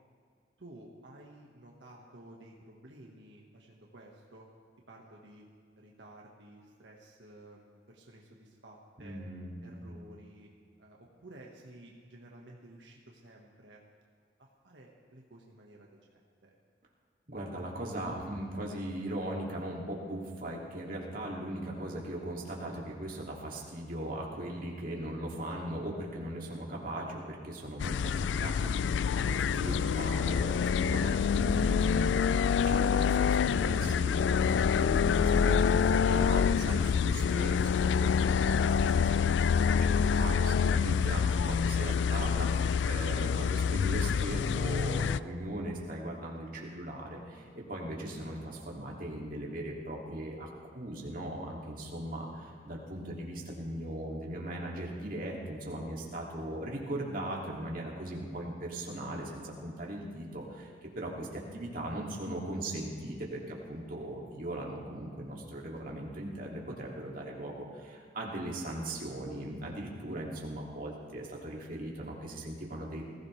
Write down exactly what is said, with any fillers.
Tu hai notato dei problemi facendo questo? Ti parlo di ritardi, stress, persone insoddisfatte, errori, ehm, oppure sei generalmente riuscito sempre a fare le cose in maniera decente? Guarda, la cosa, mhmm, quasi ironica, no, un po' buffa, è che in realtà l'unica cosa che ho constatato è che questo dà fastidio a quelli che non lo fanno, o perché non ne sono capaci o perché sono poco qualificati. Perché io sono riunione stai guardando il cellulare e poi invece si sono trasformate in delle vere e proprie accuse, no, anche insomma dal punto di vista del mio del mio manager diretto, insomma mi è stato ricordato in maniera così un po' impersonale, senza puntare il dito, che però queste attività non sono consentite perché appunto violano comunque il nostro regolamento interno e potrebbero dare luogo a delle sanzioni. Addirittura insomma a volte è stato riferito, no, che si sentivano dei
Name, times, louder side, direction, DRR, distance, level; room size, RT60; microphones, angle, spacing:
voice 1, 0.6-4.5 4.9-5.4 5.8-9.2 9.6-10.5 10.8-13.8 14.4-16.5 30.0-30.3, right 1 dB, 85° right, -1 dB, 1.6 m, -53 dB
voice 2, 9.0-9.8 17.3-39.2 39.5-73.0, right 1 dB, 50° right, -2 dB, 2.5 m, -39 dB
sound 1, 27.8-45.2, left 6 dB, 75° left, 0.3 m, -27 dB
20.5 x 15.5 x 3.3 m, 2.2 s
head